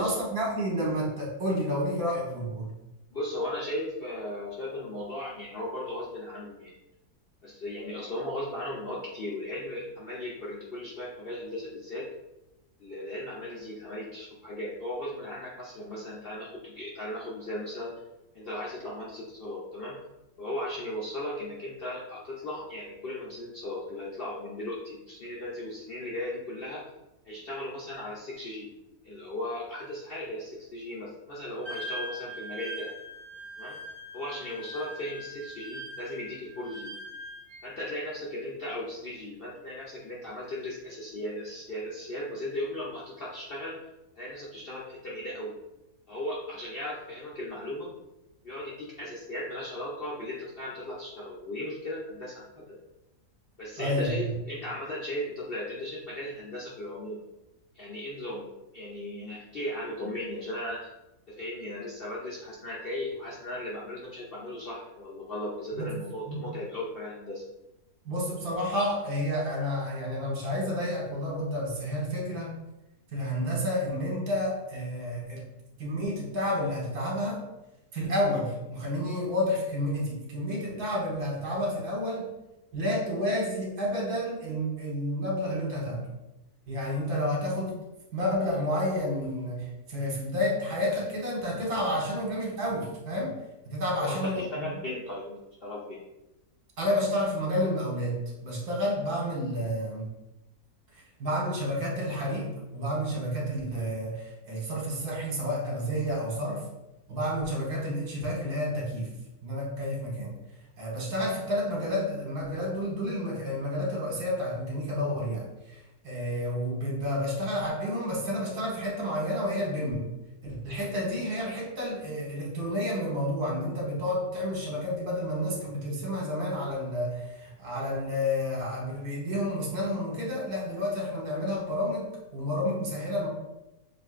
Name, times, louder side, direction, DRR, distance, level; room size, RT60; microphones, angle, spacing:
voice 1, 0.0-2.7 53.8-54.3 65.7-65.9 66.3-66.4 68.1-72.5 73.1-75.4 75.8-77.4 77.9-82.3 82.7-86.0 86.7-87.7 88.1-93.3 93.7-94.7 96.8-100.1 101.2-106.6 107.1-109.1 109.4-110.3 110.8-115.8 116.0-120.1 120.4-133.3, equal, 75° right, -2 dB, 1.7 m, -30 dB
voice 2, 3.1-6.8 7.4-12.1 12.8-17.9 18.3-20.0 20.4-26.8 27.3-28.7 29.0-32.9 33.6-33.8 34.1-36.9 37.6-43.8 44.2-45.5 46.1-47.9 48.4-52.8 53.6-57.2 57.7-60.9 61.3-67.4 94.0-95.4 95.6-96.0, left 1 dB, 55° left, -5 dB, 0.6 m, -37 dB
Wind instrument woodwind instrument, 31.6-37.6, equal, 45° right, 1.5 m, -41 dB
6.8 x 2.5 x 2.4 m, 0.96 s
omnidirectional pair, 1.7 m